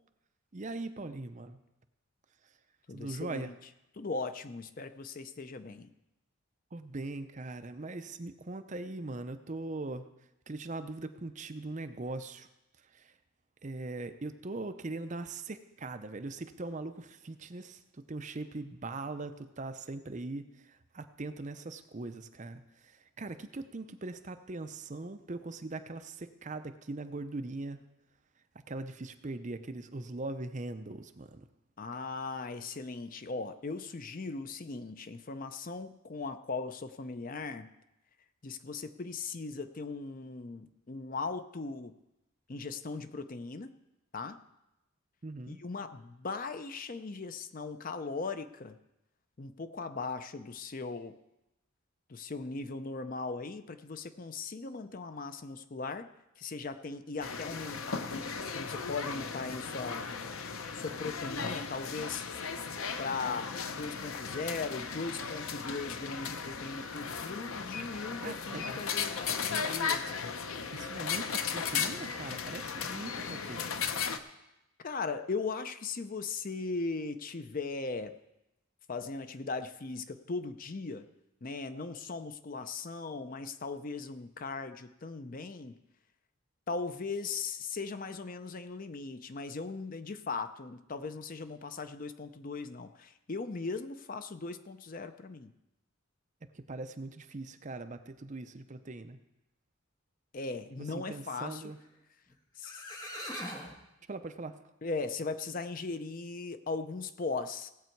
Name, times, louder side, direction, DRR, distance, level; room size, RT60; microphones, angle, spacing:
voice 1, 0.5-1.6 2.4-2.6 2.9-3.5 6.7-10.1 10.5-12.5 12.8-13.2 13.6-27.8 28.7-31.4 45.2-45.6 68.2-68.8 70.7-74.0 96.5-99.2 100.8-101.8 104.1-104.6, right 2 dB, 35° right, 9 dB, 0.6 m, -41 dB
voice 2, 2.9-3.5 4.0-5.9 31.8-37.7 38.4-42.0 42.5-43.7 44.1-44.4 45.5-48.8 49.4-51.2 52.1-56.1 56.4-58.1 58.5-60.1 60.7-62.3 63.0-70.0 74.8-78.2 78.9-81.1 81.4-85.8 86.7-95.5 100.3-101.6 102.6-103.0 104.8-107.7, left 4 dB, 40° left, 10 dB, 0.5 m, -38 dB
sound 1, 57.2-74.2, left 6 dB, 70° left, 0.7 m, -36 dB
sound 2, 102.3-102.4 102.6-103.7, equal, 15° left, 1.5 m, -41 dB
17.5 x 8.0 x 4.6 m, 0.92 s
head